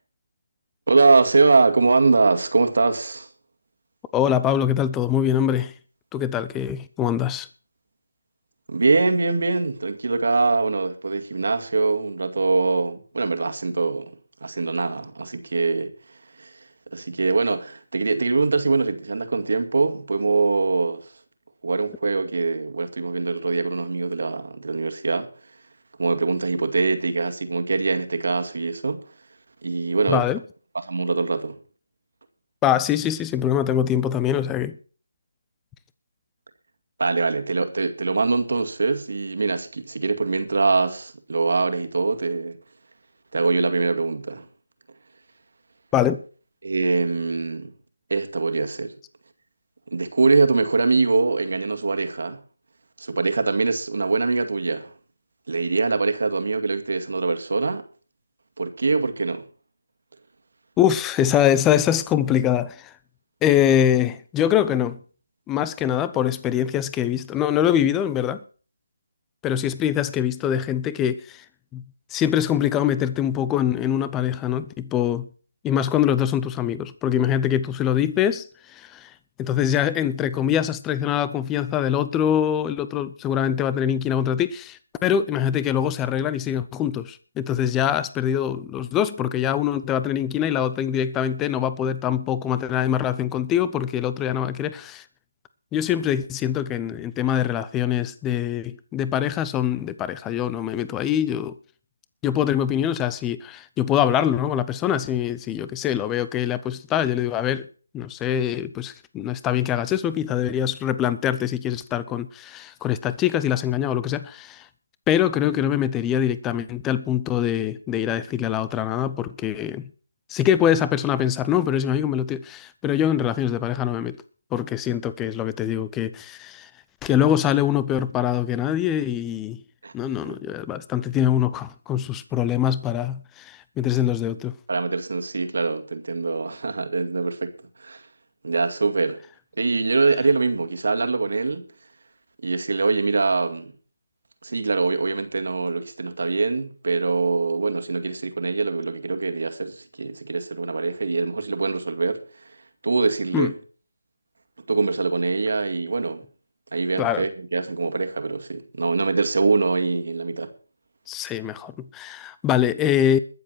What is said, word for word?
Hola Seba, ¿cómo andas? ¿Cómo estás? Hola Pablo, ¿qué tal todo? Muy bien, hombre. ¿Tú qué tal? ¿Qué, cómo andas? Bien, bien, bien. Tranquilo acá, bueno, después del gimnasio, un rato, bueno, en verdad haciendo, haciendo nada. Así que, así que bueno, te quería, te quería preguntar si, bueno, si, si andas con tiempo, podemos jugar un juego que, bueno, estuvimos viendo el otro día con unos amigos de la, de la universidad, como de preguntas hipotéticas, así como qué harías en este caso y eso. Y bueno, Vale. pasamos un rato al rato. Va, sí, sí, sí, sin problema, tengo tiempo también, o sea que... Vale, vale, te lo, te, te lo mando entonces y mira, si, qui- si quieres por mientras lo abres y todo, te, te hago yo la primera pregunta. Vale. Em, esta podría ser. Descubres a tu mejor amigo engañando a su pareja. Su pareja también es una buena amiga tuya. ¿Le dirías a la pareja de tu amigo que lo viste besando a otra persona? ¿Por qué o por qué no? Uf, esa, esa, esa es complicada. Eh, yo creo que no. Más que nada por experiencias que he visto. No, no lo he vivido, en verdad, pero sí experiencias que he visto de gente que siempre es complicado meterte un poco en, en una pareja, ¿no? Tipo, y más cuando los dos son tus amigos. Porque imagínate que tú se lo dices. Entonces ya, entre comillas, has traicionado la confianza del otro, el otro seguramente va a tener inquina contra ti, pero imagínate que luego se arreglan y siguen juntos. Entonces ya has perdido los dos, porque ya uno te va a tener inquina y la otra indirectamente no va a poder tampoco mantener la misma relación contigo porque el otro ya no va a querer. Yo siempre siento que en, en tema de relaciones de, de pareja son de pareja. Yo no me meto ahí, yo yo puedo tener mi opinión, o sea, si yo puedo hablarlo, ¿no? Con la persona, si, si yo qué sé, lo veo que le ha puesto tal, yo le digo, a ver, no sé, pues no está bien que hagas eso, quizá deberías replantearte si quieres estar con, con esta chica, si la has engañado o lo que sea, pero creo que no me metería directamente al punto de, de ir a decirle a la otra nada, porque sí que puede esa persona pensar, no, pero es mi amigo, me lo tiene, pero yo en relaciones de pareja no me meto, porque siento que es lo que te digo, que, que luego sale uno peor parado que nadie y no, no, no, ya bastante tiene uno con, con sus problemas para meterse en los de otro. Para meterse en sí, claro, te entiendo, te entiendo perfecto. Ya, súper. Y yo haría lo mismo, quizá hablarlo con él y decirle, oye, mira, sí, claro, ob- obviamente no, lo que hiciste no está bien, pero bueno, si no quieres ir con ella, lo, que lo que creo que debería hacer, si, que- si quieres ser una pareja, y a lo mejor si lo pueden resolver, tú Hmm, decirle, tú conversarlo con ella y bueno, ahí vean claro, ustedes qué hacen como pareja, pero sí, no, no meterse uno ahí en la mitad. sí, mejor. Vale, eh,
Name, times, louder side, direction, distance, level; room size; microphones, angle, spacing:
voice 1, 0.9-3.3 8.7-14.1 14.4-15.9 16.4-16.5 16.9-21.1 21.6-25.3 26.0-29.0 29.6-30.2 30.7-31.6 37.0-42.6 43.3-44.4 46.6-47.7 48.1-48.9 49.9-52.4 53.0-54.9 55.5-57.8 58.6-59.5 129.8-129.9 130.2-130.4 134.7-137.5 137.8-138.0 138.4-139.2 139.6-141.7 142.4-143.7 144.4-152.2 152.8-153.5 154.7-156.2 156.7-160.5, right 3 dB, 60° right, 2.2 m, -23 dB
voice 2, 4.1-5.7 6.1-7.5 30.1-30.4 32.6-34.8 45.9-46.2 60.8-62.9 63.4-65.0 65.5-68.4 69.4-71.4 71.7-71.8 72.1-75.3 75.6-79.1 79.4-95.0 95.7-101.6 102.2-107.7 107.9-114.7 115.1-119.9 120.3-124.2 124.5-126.7 127.0-129.6 129.9-134.6 153.3-153.5 157.0-157.2 161.1-163.2, left 10 dB, 10° left, 0.6 m, -23 dB
22.0 x 7.4 x 4.4 m
figure-of-eight pair, 160°, 0 cm